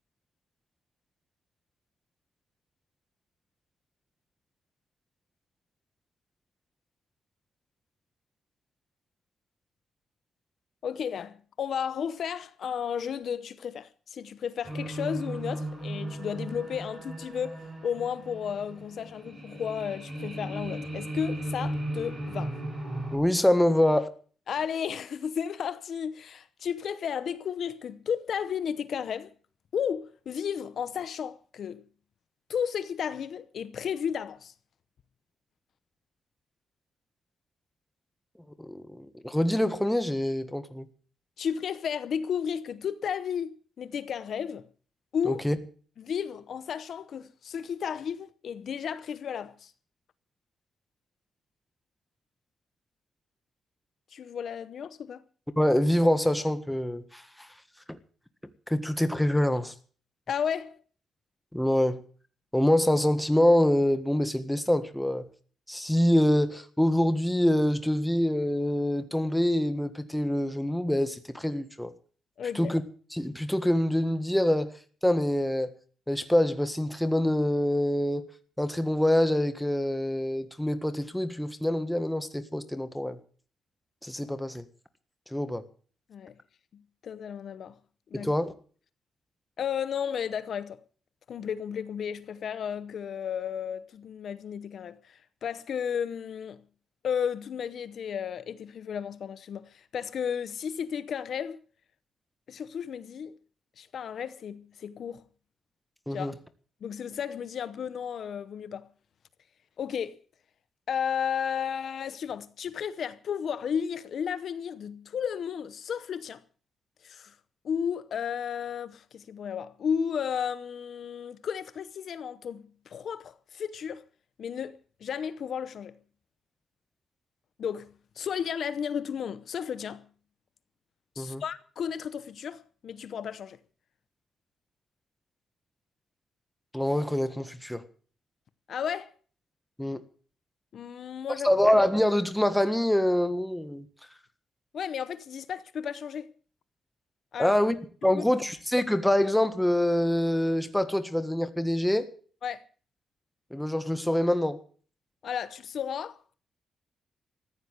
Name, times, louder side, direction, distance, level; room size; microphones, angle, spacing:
voice 1, 10.8-22.5 24.5-29.3 29.7-31.8 32.5-34.5 41.4-44.6 45.1-45.4 46.0-49.7 54.1-55.2 60.3-60.8 72.4-72.7 86.1-86.4 86.7-87.8 88.1-88.3 89.6-90.8 91.3-96.6 97.0-101.6 102.5-103.4 103.8-105.2 106.1-106.3 106.8-108.9 109.8-110.2 110.9-116.4 117.0-117.4 117.6-124.0 124.4-126.0 127.6-130.0 131.2-133.6 138.7-139.1 140.7-141.5 144.7-146.3 147.3-147.6 148.1-148.2 152.4-152.6 155.2-156.4, left 7 dB, 60° left, 0.8 m, -33 dB
sound 1, 14.6-23.2, right 1 dB, 20° right, 5.2 m, -36 dB
voice 2, 23.1-24.1 38.6-40.8 45.2-45.6 55.6-57.5 57.9-58.0 58.7-59.7 61.5-62.0 62.5-65.2 65.7-71.9 72.5-72.8 73.1-74.8 75.0-75.7 76.1-78.2 78.6-83.2 84.0-84.6 85.3-85.6 88.1-88.5 106.1-106.3 131.2-131.4 136.7-137.8 139.8-140.0 141.4-143.8 147.4-147.8 148.0-152.1 153.5-154.6, left 1 dB, 5° left, 1.6 m, -25 dB
15.0 x 9.6 x 8.0 m
cardioid pair, 115°, 0 cm